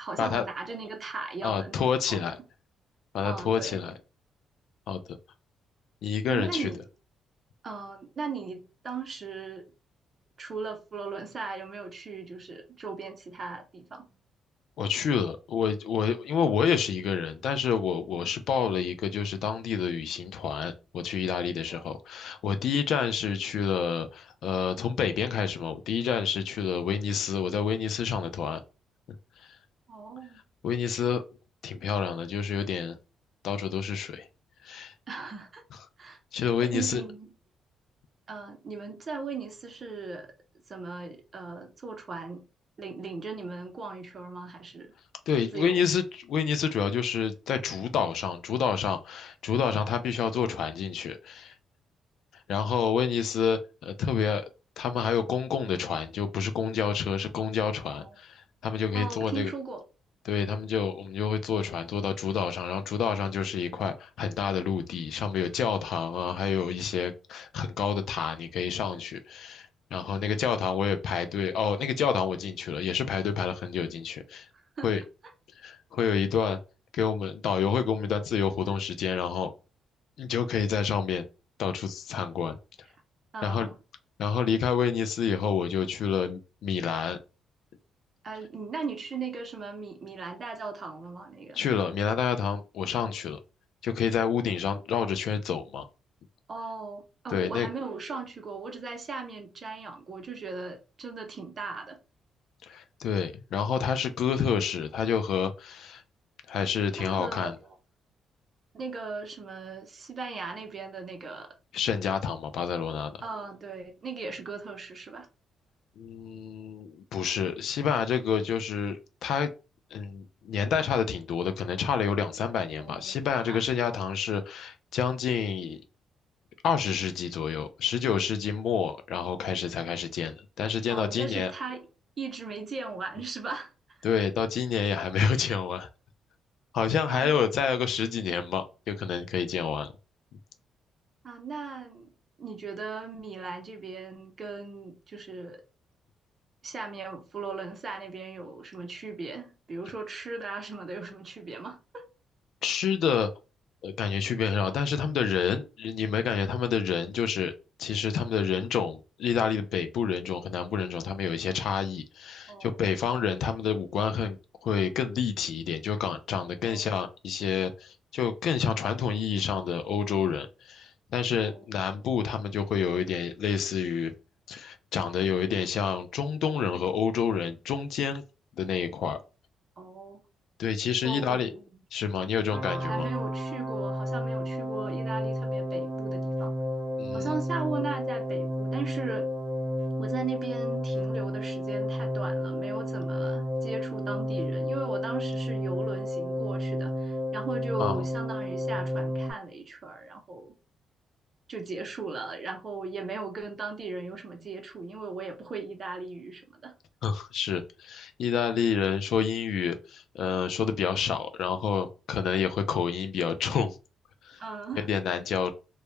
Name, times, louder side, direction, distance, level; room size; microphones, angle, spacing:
voice 1, 0.0-2.2 3.2-3.8 6.3-6.8 7.6-9.7 10.4-14.1 21.7-21.8 29.9-30.4 35.1-35.6 36.0-36.2 36.6-37.3 38.3-40.3 40.7-42.4 42.8-44.9 45.5-45.8 58.0-58.2 58.9-59.8 70.1-70.4 74.8-74.9 83.3-83.7 86.0-86.1 88.2-91.6 96.5-102.0 107.0-107.5 108.7-111.5 113.2-115.3 122.8-123.6 130.9-131.9 132.2-133.7 137.1-137.3 141.2-142.1 142.4-145.6 146.6-152.1 162.5-162.8 166.6-166.8 171.5-171.6 179.8-180.2 181.0-181.6 182.7-186.5 187.1-189.3 190.0-200.5 201.5-206.7 214.4-214.9, right 4 dB, 45° right, 0.6 m, -38 dB
voice 2, 1.4-2.4 3.1-3.9 4.9-5.0 6.0-6.7 14.8-28.6 30.6-31.2 31.6-33.0 33.4-34.3 34.6-34.9 36.3-37.0 45.3-51.5 52.5-54.4 54.8-59.5 60.3-74.5 74.8-75.0 75.6-76.6 76.9-79.5 80.2-81.2 81.6-82.6 83.4-83.7 84.2-87.2 91.5-93.4 93.8-95.8 97.3-97.7 102.6-106.0 106.5-107.5 111.7-113.1 116.0-119.5 119.9-125.8 126.6-131.5 134.0-135.9 136.7-139.9 152.6-153.3 153.8-157.5 157.8-164.4 164.6-174.1 174.5-178.2 178.6-179.2 180.6-181.5 181.9-183.1 187.0-187.3 197.8-198.0 207.0-213.8 214.2-214.4 214.9-215.5, left 7 dB, 75° left, 0.4 m, -28 dB
sound 1, 182.5-199.3, left 1 dB, 25° right, 1.0 m, -31 dB
2.2 x 2.1 x 2.9 m
cardioid pair, 90°, 0 cm